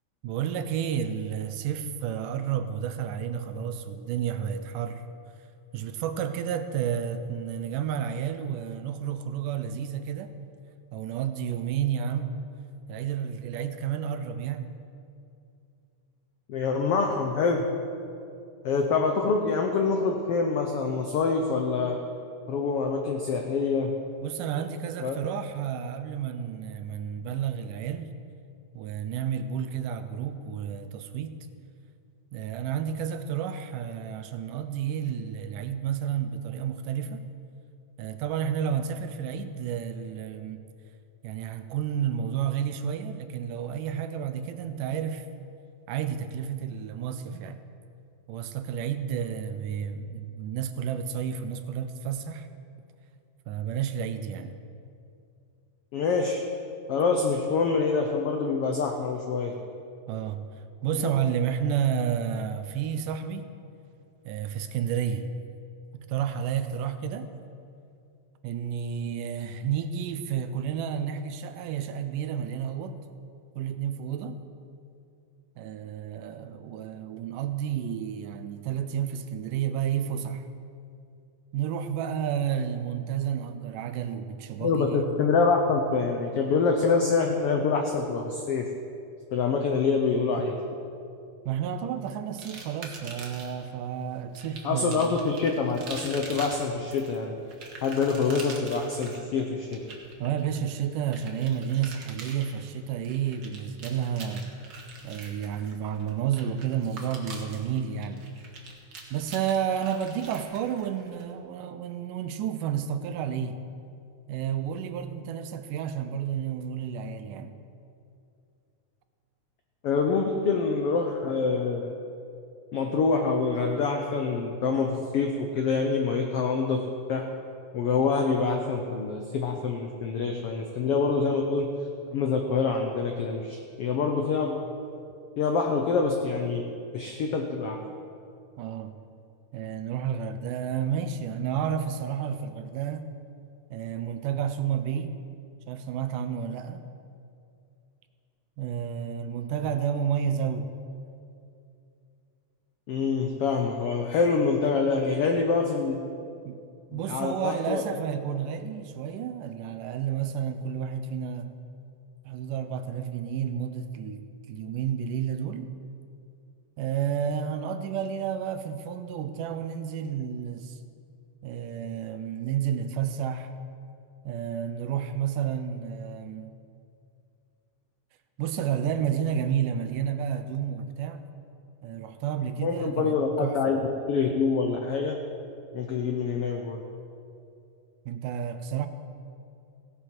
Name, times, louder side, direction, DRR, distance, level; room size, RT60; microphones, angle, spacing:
voice 1, 0.2-5.0 5.7-10.3 10.9-12.3 12.9-14.7 24.2-28.1 28.7-31.5 32.3-37.3 38.0-40.6 41.2-45.3 45.9-47.6 48.3-52.5 53.5-54.5 60.1-60.5 60.8-63.5 64.3-65.3 65.9-67.3 68.4-73.0 73.6-74.4 75.6-80.4 81.5-85.0 91.5-95.2 100.2-104.5 105.0-108.2 109.1-113.6 114.3-117.6 138.6-138.9 139.5-143.1 143.7-145.2 145.7-146.8 148.6-150.7 156.5-156.6 156.9-161.5 162.3-165.7 166.8-170.8 171.4-173.5 174.2-176.5 178.4-181.2 181.8-183.7 188.1-188.9, right 8 dB, 80° right, 10 dB, 2.2 m, -31 dB
voice 2, 16.5-17.7 18.6-22.0 22.5-23.9 25.0-25.2 55.9-56.4 56.9-59.5 61.0-61.1 84.6-88.7 89.3-90.6 94.6-97.4 97.8-99.8 119.8-122.0 122.7-127.3 127.7-131.7 132.1-134.6 135.4-136.6 136.9-137.8 152.9-156.0 156.9-157.8 182.6-183.8 184.1-185.2 185.7-186.8, left 4 dB, 85° left, 3 dB, 1.3 m, -26 dB
sound 1, 92.4-93.7 94.3-111.2, right 3 dB, 45° right, 1.5 m, -44 dB
16.5 x 11.0 x 4.5 m, 2.5 s
omnidirectional pair, 3.8 m